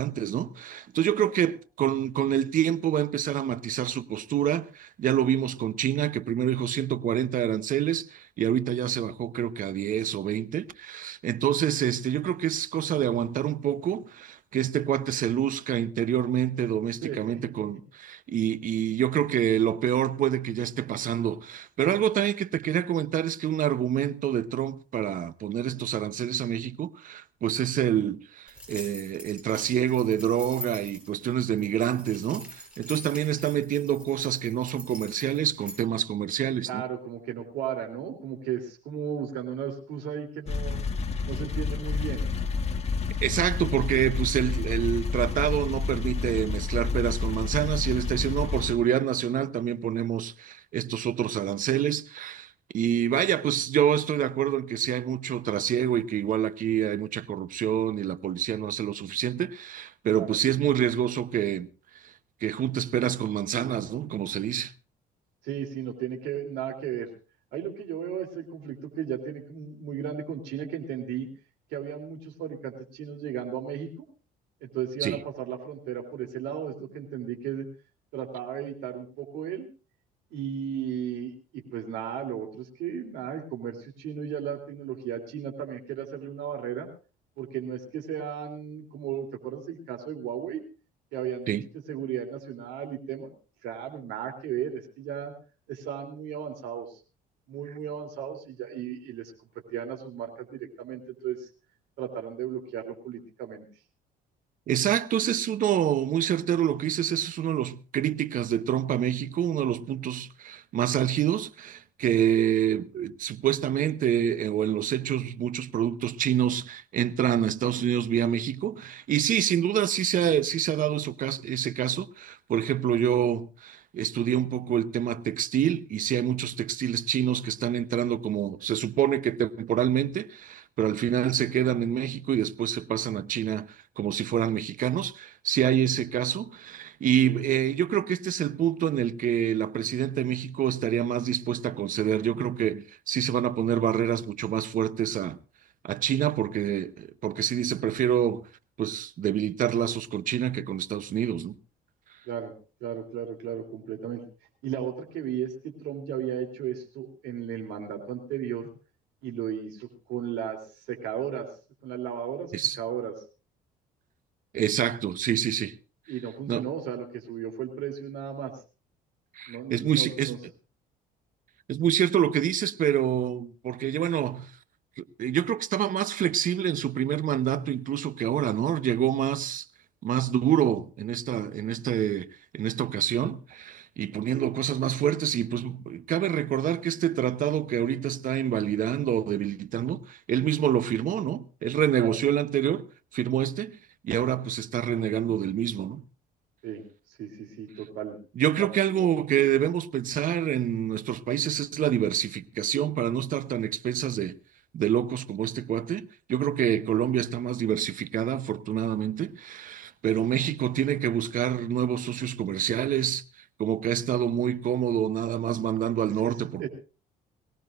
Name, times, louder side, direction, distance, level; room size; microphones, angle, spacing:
voice 1, 0.0-36.8 43.2-61.7 62.0-62.1 62.4-64.7 75.0-75.2 91.5-91.6 104.7-133.7 134.0-145.4 145.8-148.4 148.8-151.6 162.5-162.8 164.5-165.8 166.5-166.6 169.4-170.3 171.7-174.5 175.0-179.7 180.0-182.3 182.5-192.8 193.1-193.8 194.0-196.0 198.4-204.4 204.7-213.2 213.6-216.7, right 10 dB, 55° right, 0.9 m, -27 dB
voice 2, 17.0-17.8 36.6-40.8 41.2-42.2 60.1-60.3 65.4-67.1 67.5-71.3 71.7-73.9 74.6-77.6 78.1-79.7 80.3-86.9 87.4-90.6 91.1-91.6 91.9-93.3 93.6-95.3 95.7-97.0 97.5-99.3 99.7-101.5 102.0-103.6 137.2-137.4 152.2-152.5 152.8-154.2 154.6-158.7 159.2-160.6 160.9-161.5 161.8-163.1 166.1-168.5 169.5-170.4 192.0-192.1 196.6-198.2 198.6-198.7 216.2-216.7, right 9 dB, 90° right, 3.3 m, -35 dB
sound 1, 28.5-35.8, equal, 5° right, 7.5 m, -43 dB
sound 2, 40.5-48.7, left 4 dB, 40° left, 1.4 m, -29 dB
22.5 x 17.5 x 2.6 m
cardioid pair, 110°, 17 cm